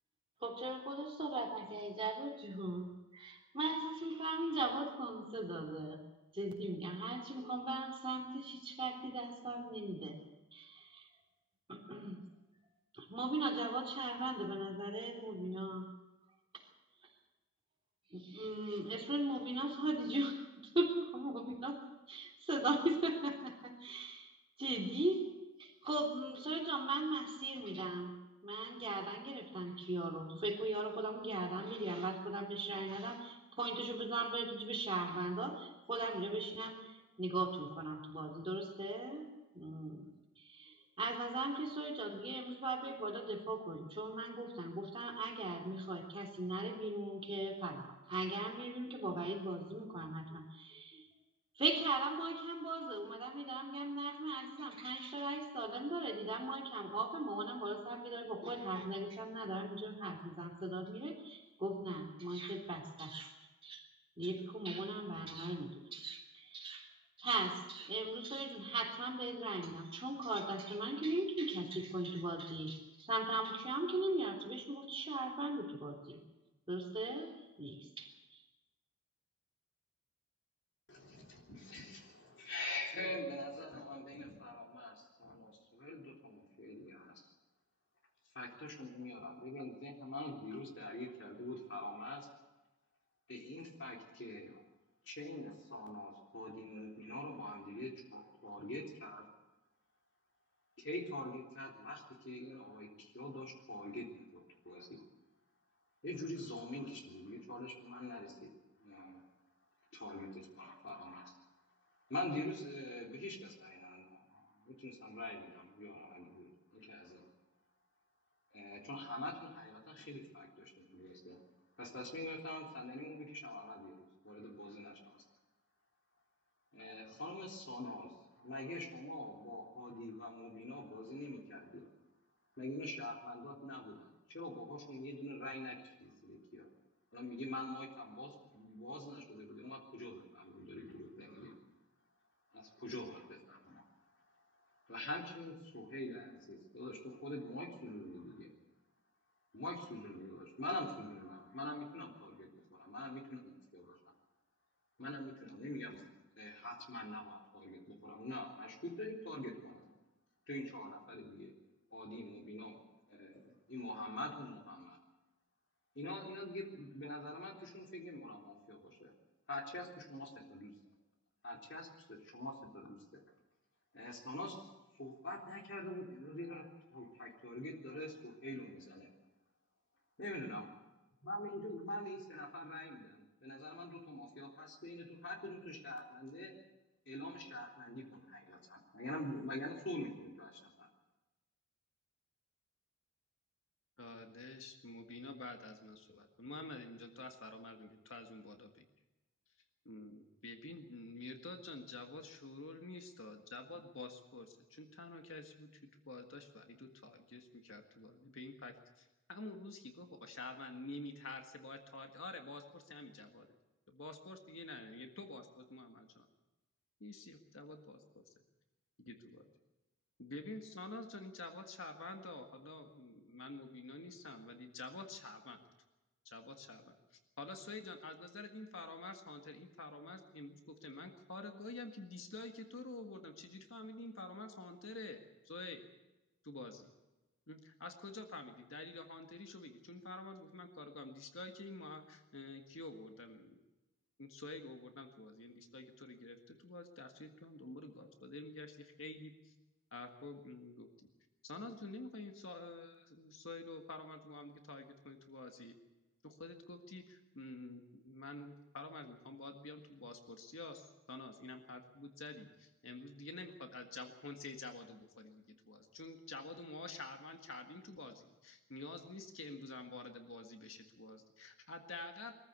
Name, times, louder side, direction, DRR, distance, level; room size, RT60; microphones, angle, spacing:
voice 1, 0.4-6.0 6.3-10.2 10.5-11.1 11.7-12.2 12.9-15.9 17.0-17.1 18.1-21.8 22.1-24.3 24.6-25.3 25.6-28.2 28.4-40.1 40.4-51.1 51.6-63.3 63.6-63.8 64.2-66.9 67.2-76.2 76.7-78.4, right 2 dB, 25° right, 0 dB, 3.4 m, -39 dB
voice 2, 80.9-87.3 88.3-92.3 93.3-94.6 95.1-99.3 100.8-105.0 106.0-108.5 108.8-109.2 109.9-111.4 112.1-117.3 118.5-121.4 121.8-124.0 124.2-125.2 126.7-131.9 132.6-136.7 137.1-141.5 142.5-143.9 144.9-148.5 149.5-154.1 155.0-156.0 156.4-159.9 160.5-161.5 161.9-162.8 163.1-163.4 163.7-165.0 166.0-169.1 169.5-170.7 171.4-173.2 173.9-174.7 174.9-179.1 180.2-180.7 181.2-186.5 187.1-190.9, left 1 dB, 60° left, 1 dB, 3.8 m, -45 dB
voice 3, 194.0-198.8 199.9-205.8 206.1-213.5 213.9-216.3 217.0-218.2 219.0-219.4 220.2-225.6 226.3-235.9 236.4-236.9 237.5-243.6 244.2-249.5 249.9-251.1 251.4-255.7 256.2-272.3, left 2 dB, 75° left, 5 dB, 1.8 m, -49 dB
22.5 x 14.5 x 8.2 m, 1.0 s
head